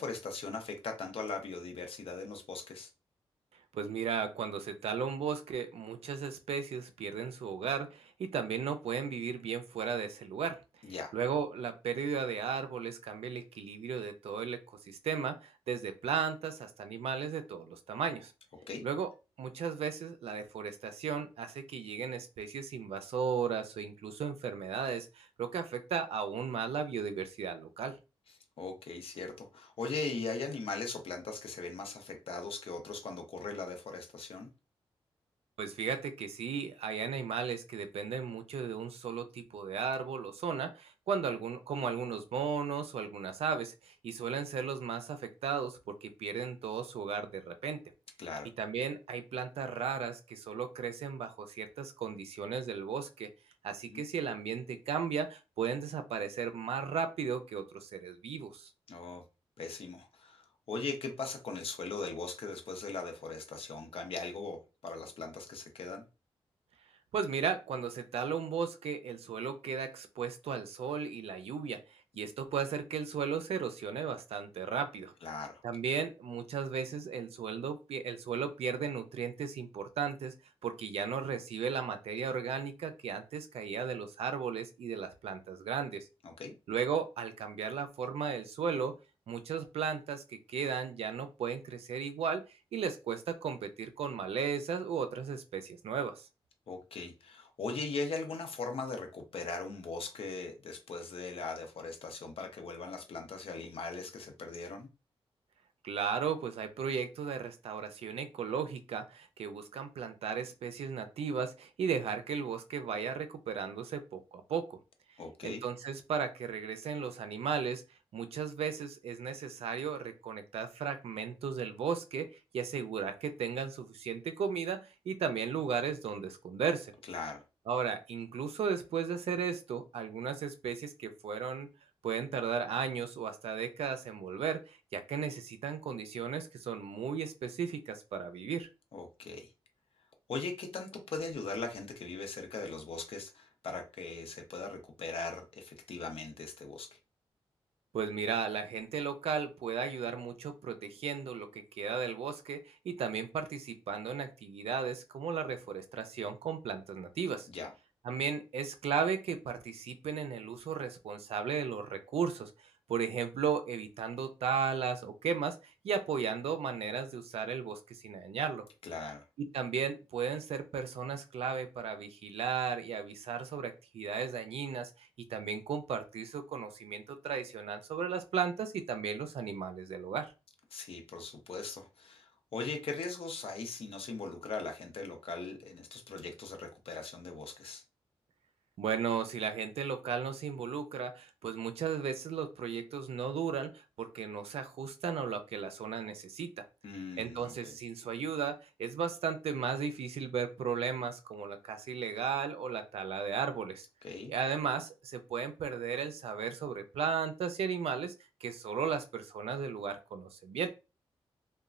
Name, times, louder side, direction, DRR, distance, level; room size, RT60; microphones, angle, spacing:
voice 1, 0.0-2.9 10.8-11.1 18.7-18.8 28.6-34.5 48.2-48.5 53.9-54.0 58.9-59.2 59.6-66.0 75.2-75.6 86.2-86.5 96.7-104.9 115.2-115.6 127.1-127.4 138.9-139.5 140.3-147.0 157.5-157.7 168.8-169.3 180.7-187.8 196.8-197.7 204.0-204.3, left 4 dB, 70° left, 5 dB, 0.6 m, -40 dB
voice 2, 3.7-10.6 11.1-18.3 18.8-19.1 19.4-28.0 35.6-47.8 48.6-53.3 53.6-58.7 67.1-75.1 75.6-80.3 80.6-86.1 86.7-88.9 89.3-92.4 92.7-96.3 105.8-114.8 115.4-117.8 118.1-122.3 122.5-126.9 127.7-131.7 132.0-138.7 147.9-157.5 158.0-162.5 162.9-168.6 169.4-180.3 188.8-196.6 197.2-203.9 204.3-208.1 208.4-210.7, right 6 dB, 90° right, 9 dB, 0.4 m, -35 dB
3.0 x 2.2 x 2.4 m, 0.29 s
wide cardioid pair, 115°, 10 cm